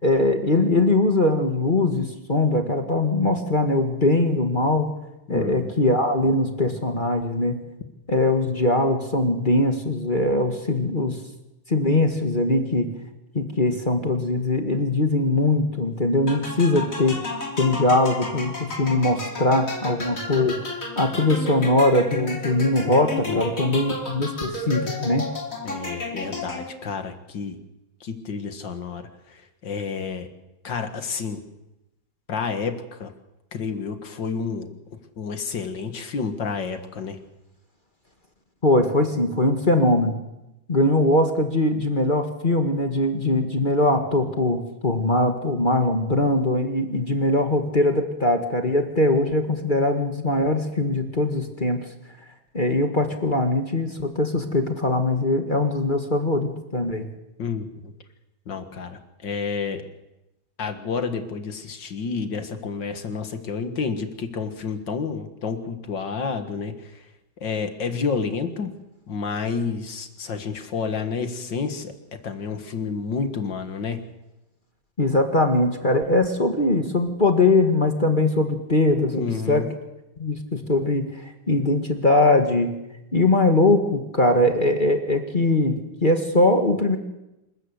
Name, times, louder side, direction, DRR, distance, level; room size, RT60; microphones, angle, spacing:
voice 1, 0.0-4.9 5.3-7.6 8.1-11.2 11.7-12.9 13.3-17.3 17.6-20.6 20.9-25.3 38.6-40.1 40.7-51.8 52.5-57.1 75.0-79.6 80.2-82.7 83.1-87.0, left 2 dB, 25° left, 5 dB, 1.8 m, -21 dB
voice 2, 5.3-5.7 23.3-23.5 25.6-27.6 28.0-30.3 30.6-31.4 32.3-33.1 33.5-34.7 35.2-37.2 57.4-57.9 58.5-59.8 60.6-67.0 67.4-68.8 69.1-74.1 79.1-79.7, left 5 dB, 65° left, 7 dB, 2.3 m, -30 dB
sound 1, 16.3-26.9, left 2 dB, 40° left, 3.5 m, -32 dB
27.0 x 13.5 x 8.1 m, 0.95 s
omnidirectional pair, 2.2 m